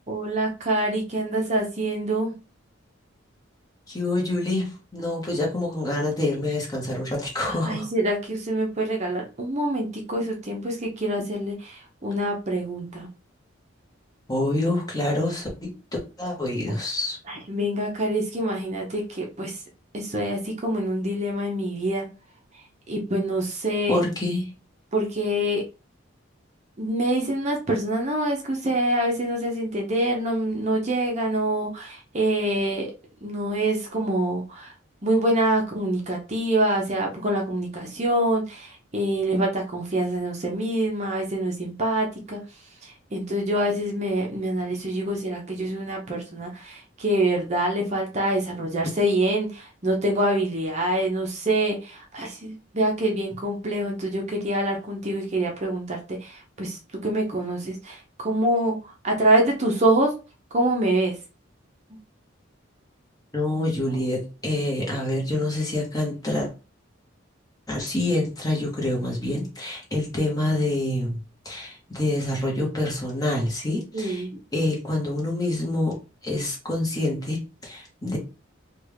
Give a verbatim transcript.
Hola, Cari, ¿qué andas haciendo? ¿Qué hubo, Julie? No, pues ya como con ganas de irme a descansar un ratico. Ay, ¿será que usted me puede regalar un momentico de su tiempo? Es que quiero hacerle una pregunta. Obvio, claro, soy toda oídos. Ay, venga, Cari, es que imagínate que pues estoy así como en un dilema en mi vida y pues no sé, ¿Por qué? porque me dicen unas personas, no, es que usted a veces no se hace entender, no, no llega, no, eh, no es como muy buena comunicativa, o sea, con la comunicación, eh, le falta confianza en usted misma, a veces no es simpática. Entonces yo a veces me, me analizo y digo, ¿será que yo soy una persona que de verdad le falta desarrollarse bien? No tengo habilidades, no sé. Ay, sí, vea que es bien complejo. Entonces yo quería hablar contigo y quería preguntarte, pues tú que me conoces, ¿cómo, a través de tus ojos, cómo me ves? No, Juliet, eh, a ver, yo no sé si acá entra, así entra, yo creo más bien, el tema de, de desarrollo personal, ¿sí? Sí. Eh, cuando uno mismo es consciente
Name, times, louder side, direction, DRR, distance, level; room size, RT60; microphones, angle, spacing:
voice 1, 0.1-2.4 7.5-13.1 16.7-16.8 17.3-19.6 19.9-22.1 22.9-24.0 24.9-25.6 26.8-32.9 33.2-34.7 35.0-42.4 42.8-60.1 60.5-61.2 73.9-74.4, right 1 dB, 35° right, 0 dB, 0.6 m, -25 dB
voice 2, 3.9-7.9 14.3-15.7 16.2-17.2 23.9-24.5 63.3-66.5 67.7-74.3 74.5-76.0 76.2-78.2, left 1 dB, 20° left, -2 dB, 1.0 m, -26 dB
3.3 x 2.3 x 3.3 m, 0.31 s
head